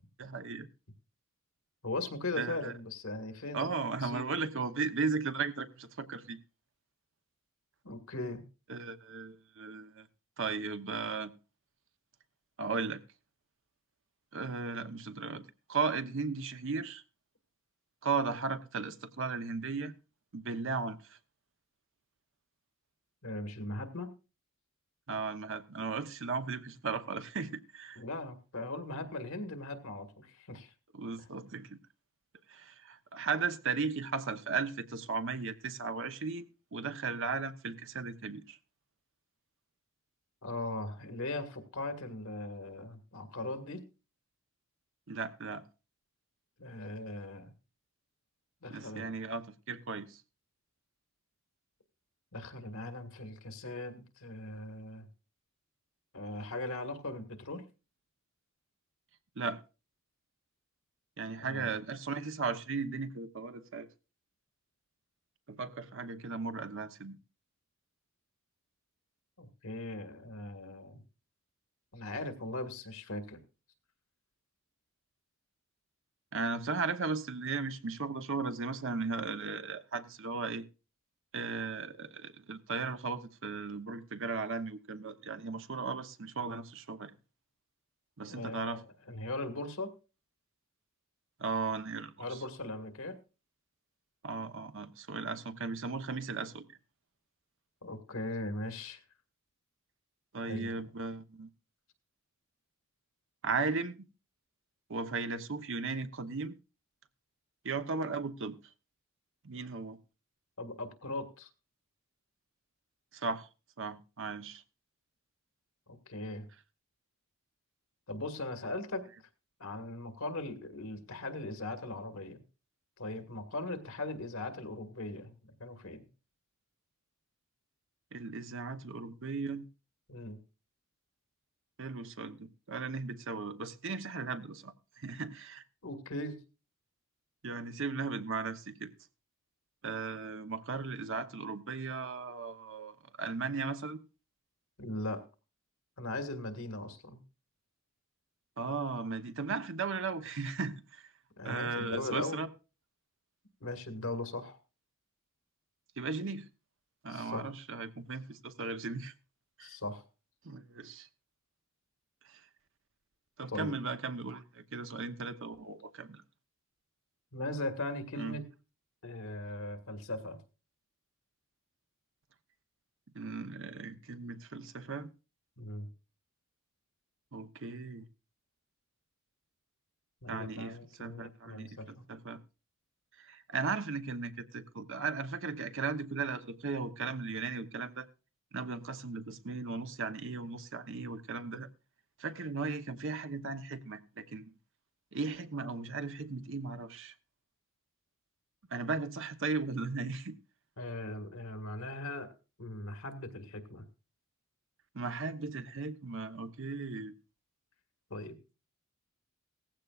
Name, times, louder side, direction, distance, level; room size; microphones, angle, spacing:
voice 1, 0.2-0.7 2.4-2.7 3.5-6.4 8.7-10.1 10.4-11.3 12.6-13.0 14.3-17.0 18.0-19.9 20.3-21.2 25.1-28.0 30.9-31.8 32.5-38.6 45.1-45.6 48.7-50.2 59.4-59.6 61.2-63.9 65.5-67.2 76.3-80.6 81.3-87.1 88.2-88.8 91.4-92.4 94.2-96.8 100.3-101.5 103.4-104.0 104.9-106.6 107.6-108.6 109.4-110.0 113.1-113.5 113.8-114.6 128.1-129.7 131.8-135.6 137.4-138.9 139.8-144.0 148.6-151.1 151.4-152.5 156.0-156.5 157.0-159.1 159.6-159.8 160.4-161.1 162.2-162.4 163.4-166.2 168.2-168.4 173.1-175.1 177.3-178.0 180.3-182.4 183.2-188.1 188.5-191.7 192.2-194.4 195.1-197.1 198.7-200.4 204.9-207.1, right 4 dB, 65° right, 0.9 m, -36 dB
voice 2, 1.8-3.7 4.0-4.3 7.8-8.4 23.2-24.1 28.0-30.7 40.4-43.8 46.6-47.5 48.6-49.3 52.3-55.1 56.1-57.6 61.4-61.7 69.4-71.0 71.9-73.4 88.3-88.8 89.1-89.9 92.2-93.2 97.8-99.0 100.4-100.8 110.6-111.5 115.9-116.5 118.1-119.1 119.6-122.4 123.0-126.1 130.1-130.4 135.8-136.4 144.8-145.2 146.0-147.2 151.4-152.4 153.6-154.6 157.1-157.5 159.6-160.0 163.5-163.8 167.3-168.4 169.0-170.4 175.6-175.9 180.2-182.0 200.8-202.3 202.6-203.9 208.1-208.4, left 2 dB, 85° left, 1.9 m, -39 dB
17.0 x 15.0 x 2.4 m
head